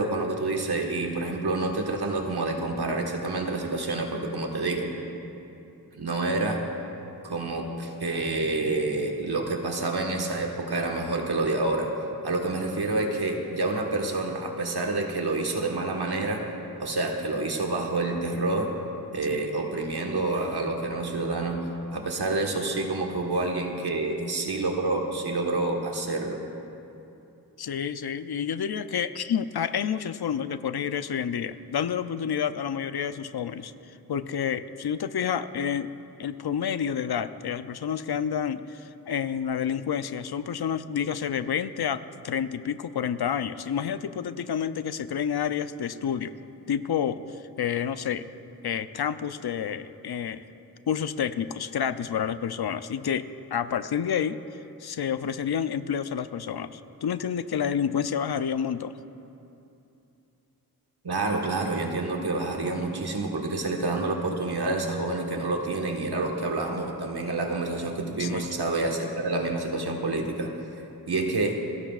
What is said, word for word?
con lo que tú dices y, por ejemplo, no estoy tratando como de comparar exactamente las situaciones porque, como te digo, no era como que lo que pasaba en esa época era mejor que lo de ahora. A lo que me refiero es que ya una persona, a pesar de que lo hizo de mala manera, o sea, que lo hizo bajo el terror, eh, oprimiendo a, a los que eran ciudadanos, a pesar de eso sí como que hubo alguien que sí logró, sí logró hacerlo. Sí, sí, y yo diría que hay hay muchas formas de corregir eso hoy en día, dando la oportunidad a la mayoría de sus jóvenes, porque si tú te fijas en el promedio de edad de las personas que andan en la delincuencia, son personas, dígase, de veinte a treinta y pico, cuarenta años. Imagínate hipotéticamente que se creen áreas de estudio, tipo, eh, no sé, eh, campus de eh, cursos técnicos gratis para las personas y que a partir de ahí se ofrecerían empleos a las personas. ¿Tú no entiendes que la delincuencia bajaría un montón? Claro, claro, yo entiendo que bajaría muchísimo porque es que se le está dando la oportunidad a esas jóvenes que no lo tienen y era lo que hablamos también en la conversación que tuvimos Sí, esa vez acerca de la misma situación política. Y es que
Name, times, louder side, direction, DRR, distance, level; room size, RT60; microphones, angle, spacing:
voice 1, 0.0-4.9 5.9-6.6 7.2-11.9 12.2-16.5 16.8-18.8 19.1-21.6 21.9-26.4 61.0-70.5 71.1-71.6, right 2 dB, 80° right, 2 dB, 1.6 m, -28 dB
voice 2, 27.6-35.9 36.2-46.3 46.7-48.3 48.6-50.5 50.9-54.4 54.8-58.9 68.2-68.5, left 8 dB, 75° left, 12 dB, 0.6 m, -29 dB
28.0 x 15.0 x 2.4 m, 2.8 s
wide cardioid pair, 55°, 38 cm